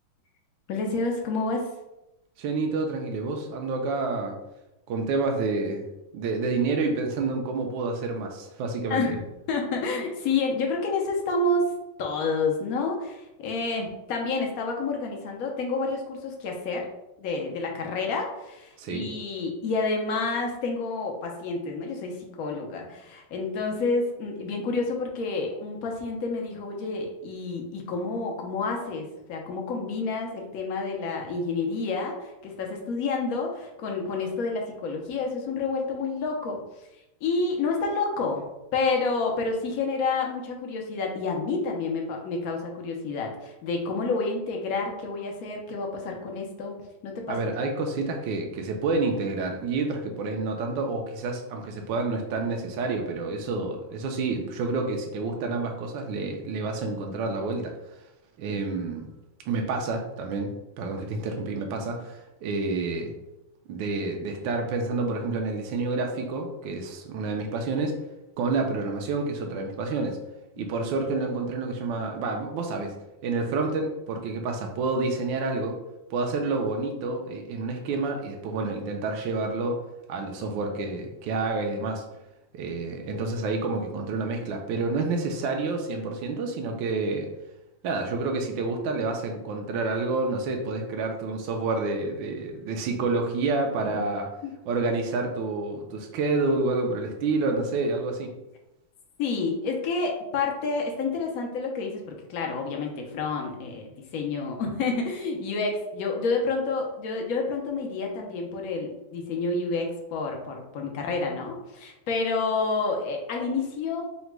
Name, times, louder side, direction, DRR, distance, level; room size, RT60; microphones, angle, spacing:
voice 1, 0.7-1.7 8.9-9.2 9.5-11.7 12.0-16.9 17.2-36.6 37.2-38.4 38.7-46.8 47.0-47.4 58.5-58.6 70.6-70.7 93.9-94.1 94.4-94.5 99.2-114.0, left 3 dB, 75° left, 1 dB, 0.8 m, -29 dB
voice 2, 2.4-4.4 4.9-5.9 6.1-9.1 18.8-19.1 47.3-57.7 58.4-59.1 59.5-63.1 63.7-68.0 68.4-70.2 70.6-72.9 73.2-75.8 76.1-79.8 80.1-82.0 82.5-87.3 87.8-94.3 94.7-98.3, right 3 dB, 75° right, 2 dB, 1.2 m, -29 dB
3.9 x 2.1 x 4.5 m, 0.93 s
omnidirectional pair, 2.3 m